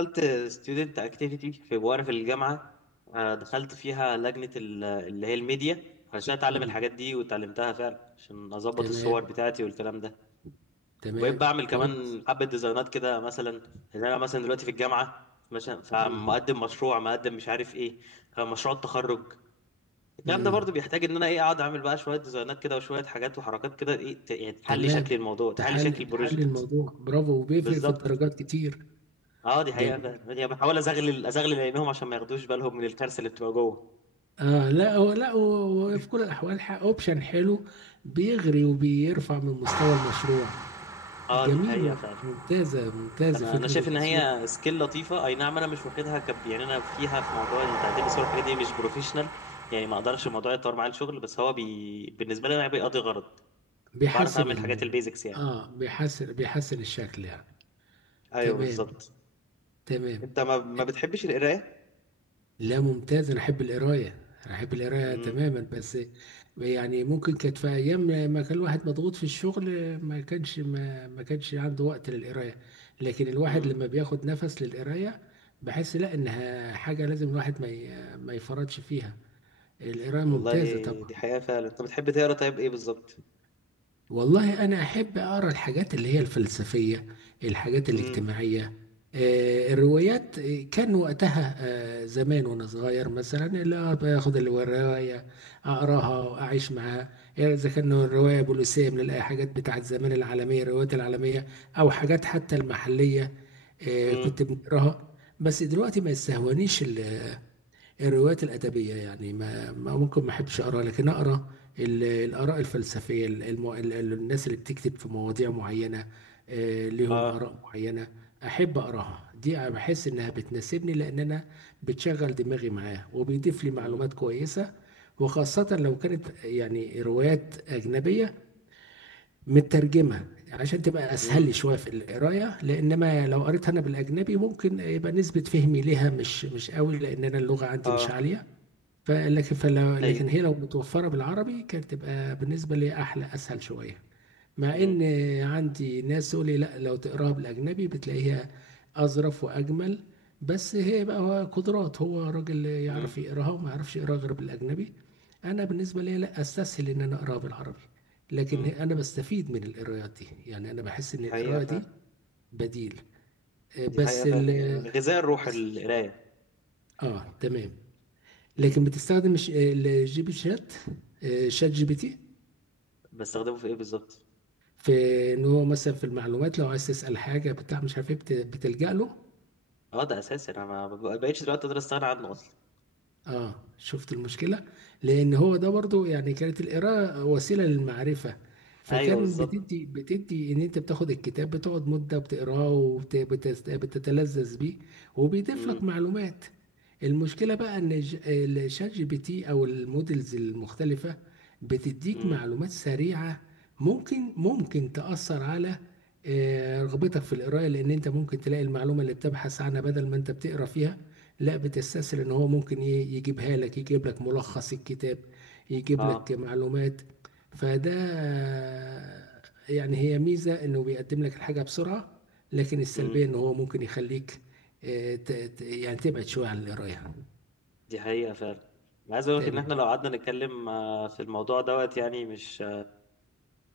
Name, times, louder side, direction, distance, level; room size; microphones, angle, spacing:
voice 1, 0.0-2.6 3.1-5.8 6.1-7.9 8.3-10.1 11.2-13.6 13.9-15.1 15.5-19.2 20.3-26.4 27.6-27.9 29.4-33.8 35.9-36.0 41.3-42.1 43.3-53.2 54.1-55.4 58.3-58.9 60.2-61.6 65.0-65.4 73.5-73.7 80.3-82.9 87.9-88.2 104.1-104.3 117.1-117.3 123.8-124.0 131.2-131.5 137.8-138.1 140.0-140.2 144.7-144.9 152.9-153.1 158.5-158.7 161.3-161.8 163.9-166.1 168.6-168.8 173.1-174.0 179.9-182.3 188.9-189.5 195.5-195.8 202.1-202.4 216.0-216.2 223.0-223.2 227.9-228.6 229.1-232.8, left 3 dB, 30° left, 0.8 m, -29 dB
voice 2, 8.8-9.2 11.0-11.4 11.7-11.9 16.0-16.2 20.2-20.6 24.7-25.1 25.6-28.8 29.8-29.9 34.4-40.6 41.3-42.0 42.2-43.8 44.1-44.2 53.9-55.0 55.3-57.4 58.4-58.8 59.9-60.2 62.6-64.2 64.4-72.5 73.0-75.2 75.6-79.1 79.8-80.9 84.1-87.0 87.4-88.7 89.1-97.1 97.4-103.3 103.8-104.9 105.4-107.4 108.0-111.4 111.8-116.0 116.5-118.1 118.4-124.7 125.2-128.3 129.0-129.2 129.5-138.4 139.1-144.0 144.6-148.5 148.9-150.0 150.4-154.9 155.4-157.7 158.3-161.8 162.5-163.0 163.7-164.9 167.0-167.7 168.6-171.0 171.2-172.1 174.8-179.1 183.3-184.6 185.0-188.3 188.9-196.3 197.0-201.1 201.6-203.4 203.8-205.8 206.2-211.0 211.4-216.9 217.5-219.4 219.7-222.0 222.5-224.4 224.8-227.2 229.4-229.6, right 3 dB, 55° right, 0.8 m, -27 dB
sound 1, 39.6-50.4, right 2 dB, 15° right, 0.7 m, -36 dB
29.5 x 26.0 x 3.8 m
head